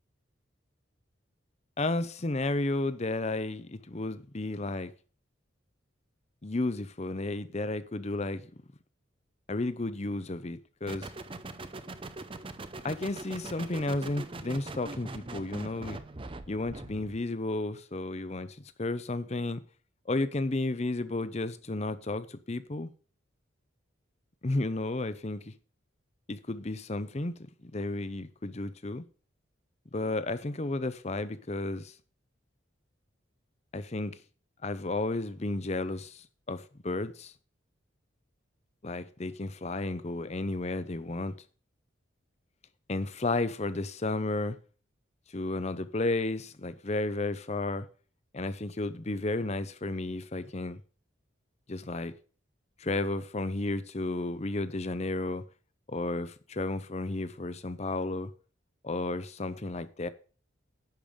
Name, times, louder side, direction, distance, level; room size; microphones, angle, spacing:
voice 1, 1.8-4.9 6.4-8.4 9.5-11.1 12.8-16.0 16.5-19.6 20.1-22.9 24.4-25.5 26.3-29.0 29.9-31.9 33.7-34.1 34.6-36.2 36.5-37.3 38.8-41.3 42.9-44.6 45.3-47.9 48.3-50.8 51.7-52.1 52.8-55.4 55.9-58.3 58.8-60.1, left 2 dB, 35° left, 0.7 m, -32 dB
sound 1, 10.9-17.2, right 2 dB, 25° right, 0.7 m, -42 dB
10.5 x 5.4 x 6.6 m
head